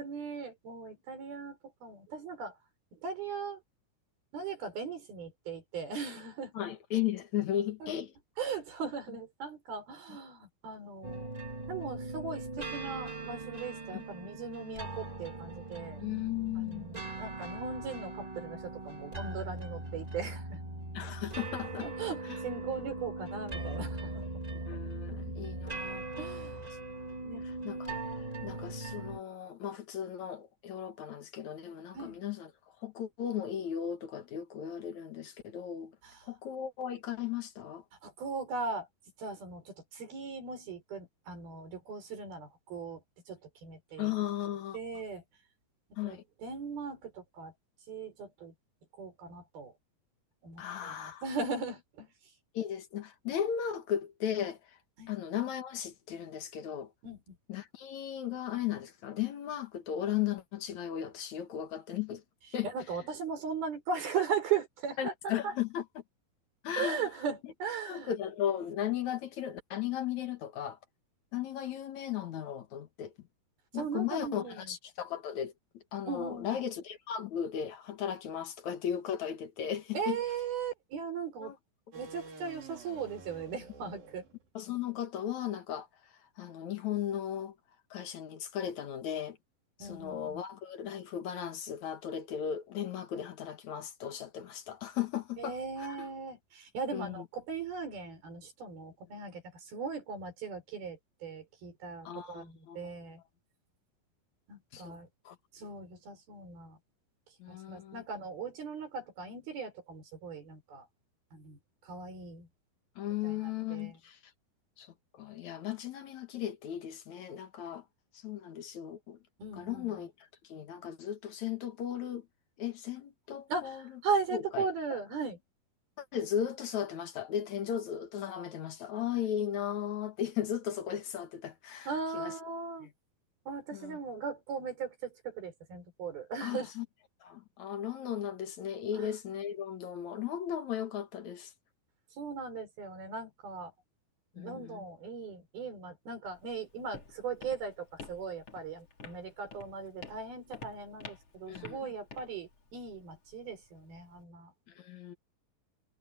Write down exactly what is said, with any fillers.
に、もうイタリアとかも、私なんか、イタリア、なぜかベニスに行っていて、はい、ベニスに。そうなんです。なんか、あの、でもすごい素敵な場所でした。やっぱり水の都っていう感じで、あの、なんか日本人のカップルの人とかもゴンドラに乗っていて、新婚旅行かなみたいな。いいな。なんか、なんかその、まあ普通のヨーロッパなんですけど、でもなんか皆さん、北欧もいいよとかってよく言われるんですけど、北欧は行かれました？北欧が、実はその、ちょっと次もし行く、あの、旅行するなら北欧ってちょっと決めていて、はい、デンマークとかあっちちょっと行こうかなと思ってます。いいですね。デンマークって、あの、名前は知ってるんですけど、うんうん、何があれなんですか？デンマークとオランダの違いを私よく分かってない。いや、なんか私もそんなに詳しくなくって。デンマークだと何ができる、何が見れるとか、何が有名なんだろうと思って。なんか前もお話しした方で、あの、うん、来月デンマークで働きますとかっていう方いてて。えー、いや、なんかめちゃくちゃ良さそうですよね、デンマーク。その方は、なんか、あの、日本の会社に疲れたので、そのワークライフバランスが取れてるデンマークで働きますとおっしゃってました。えー、いやでもあの、うん、コペンハーゲン、あの首都のコペンハーゲンなんかすごいこう街が綺麗って聞いたことがあって、なんかそう良さそうな気がします。なんかあのお家の中とかインテリアとかもすごいなんかあの可愛いみたいなので。そっか、いや街並みが綺麗っていいですね。なんか。そうなんですよ。なんかロンドン行った時になんかずっとセントポール、え、セントポール、はい、セントポール、はい。でずっと座ってました。で、天井ずっと眺めてました。ああ、いいなーっていう、ずっとそこで座ってた気がしますね。ああ、私でも学校めちゃくちゃ近くでした、セントポール。あ、そうあ、ロンドンなんですね。いいですね、ロンドンも。ロンドンも良かったです。そうなんですよね。なんか、ロンドンいい、いい、ま、なんかね、今すごい経済とかすごいやっぱりアメリカと同じで大変っちゃ大変なんですけど、すごいやっぱりいい街ですよね、あんな。うん、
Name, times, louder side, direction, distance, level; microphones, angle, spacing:
voice 1, 0.0-2.5 2.9-3.6 4.3-6.5 7.8-7.9 8.4-11.3 11.7-16.0 16.6-20.6 21.8-24.2 26.2-26.6 27.2-27.4 32.0-32.2 36.0-36.1 38.0-38.9 39.2-44.1 44.7-45.2 46.0-47.5 47.9-48.5 49.0-49.7 50.4-52.1 55.0-55.1 57.0-57.4 62.6-65.5 66.8-68.1 73.7-74.7 76.1-76.6 79.9-81.5 82.0-84.2 89.8-90.4 95.4-103.2 104.5-105.1 105.5-106.8 107.5-110.9 111.3-111.6 111.9-112.5 113.2-113.4 113.7-114.0 119.4-120.0 123.5-125.4 131.9-132.9 133.5-136.7 138.9-139.1 142.2-143.7 144.4-154.5, right 5 dB, 85° right, 7.1 m, -38 dB
voice 2, 6.5-8.1 13.9-14.0 16.0-16.9 20.9-22.1 24.7-26.3 26.7-26.8 27.4-32.5 32.8-36.0 36.3-37.8 44.0-44.8 46.0-46.2 50.6-51.2 52.5-54.8 55.1-56.9 57.5-62.2 62.5-62.7 65.0-66.0 66.6-67.1 67.4-67.5 67.9-70.8 71.3-73.3 73.7-80.2 81.4-81.6 84.5-85.9 86.4-87.5 87.9-89.4 89.8-96.1 96.9-97.3 102.0-102.8 104.7-105.0 105.2-105.4 107.4-108.0 113.0-114.2 114.8-117.8 118.1-119.2 119.5-120.1 120.4-122.3 122.6-123.9 124.3-125.0 126.0-132.3 133.7-134.0 136.4-136.9 137.2-141.5 144.4-144.8 151.5-151.9 154.7-155.2, left 10 dB, 60° left, 2.5 m, -36 dB
sound 1, 11.0-29.2, right 2 dB, 45° right, 0.5 m, -40 dB
sound 2, 81.9-84.6, right 4 dB, 70° right, 6.4 m, -50 dB
Walk footsteps, 146.3-154.2, left 4 dB, 40° left, 4.4 m, -51 dB
omnidirectional pair, 4.2 m